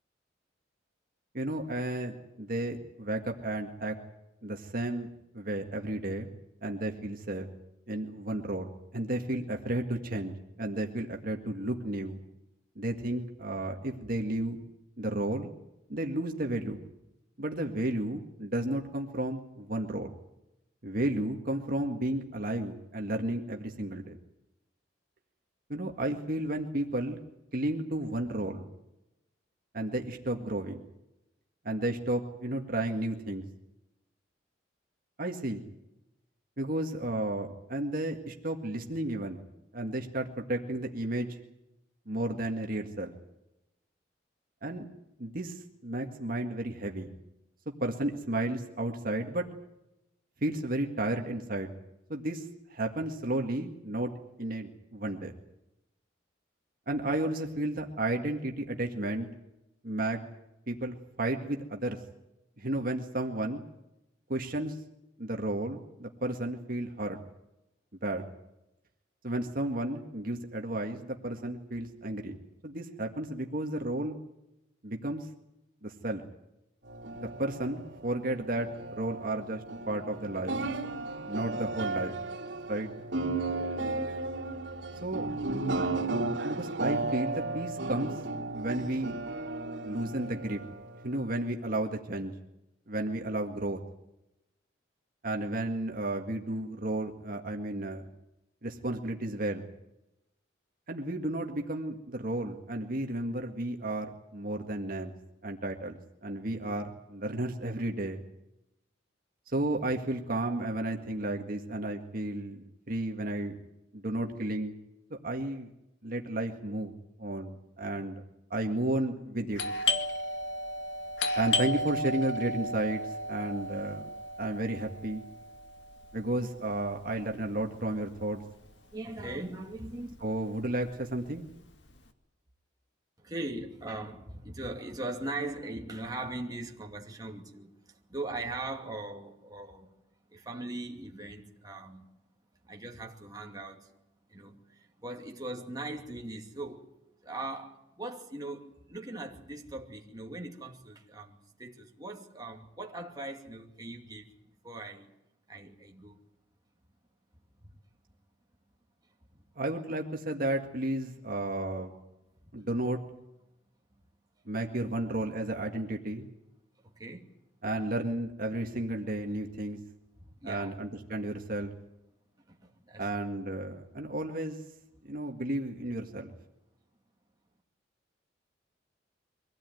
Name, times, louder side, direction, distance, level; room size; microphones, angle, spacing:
voice 1, 1.3-4.0 4.4-6.3 6.6-7.5 7.9-12.2 12.8-14.6 15.0-15.5 15.9-16.8 17.4-20.1 20.8-24.2 25.7-27.2 27.5-28.7 29.7-30.8 31.7-33.5 35.2-35.6 36.6-39.4 39.7-41.4 42.1-43.1 44.6-44.9 45.2-47.1 47.8-49.5 50.4-51.7 52.1-54.1 54.4-55.3 56.9-59.3 59.8-60.2 60.7-62.0 62.6-63.6 64.3-64.8 65.2-67.2 68.0-68.2 69.2-72.4 72.6-74.2 74.8-75.3 75.8-76.2 77.2-78.7 79.0-80.6 81.2-82.2 82.7-82.9 85.0-85.3 86.4-88.2 88.5-89.2 89.8-90.6 91.0-92.3 92.9-93.8 95.2-98.1 98.6-99.7 100.9-105.1 105.4-108.2 109.5-113.6 113.9-114.7 115.2-115.7 116.0-116.9 117.2-118.2 118.5-119.6 121.4-123.0 123.3-124.1 124.4-125.2 126.1-128.4 130.2-131.5 159.6-161.9 162.5-163.0 164.5-166.3 167.6-169.8 170.4-171.7 173.0-174.6 175.0-176.3, right 1 dB, 50° right, 1.9 m, -33 dB
sound 1, 76.9-91.5, right 2 dB, 70° right, 3.3 m, -35 dB
Doorbell, 119.5-128.9 129.2-129.3 129.9-130.3 130.6-132.0, left 1 dB, 70° left, 2.2 m, -34 dB
voice 2, 128.9-130.1 133.2-139.9 140.3-142.1 142.6-143.9 144.3-146.9 147.2-154.3 154.6-155.1 155.5-156.2 157.6-157.7 166.8-167.3 170.4-170.8 172.5-173.3, right 2 dB, 20° right, 2.5 m, -40 dB
24.5 x 16.5 x 9.3 m
head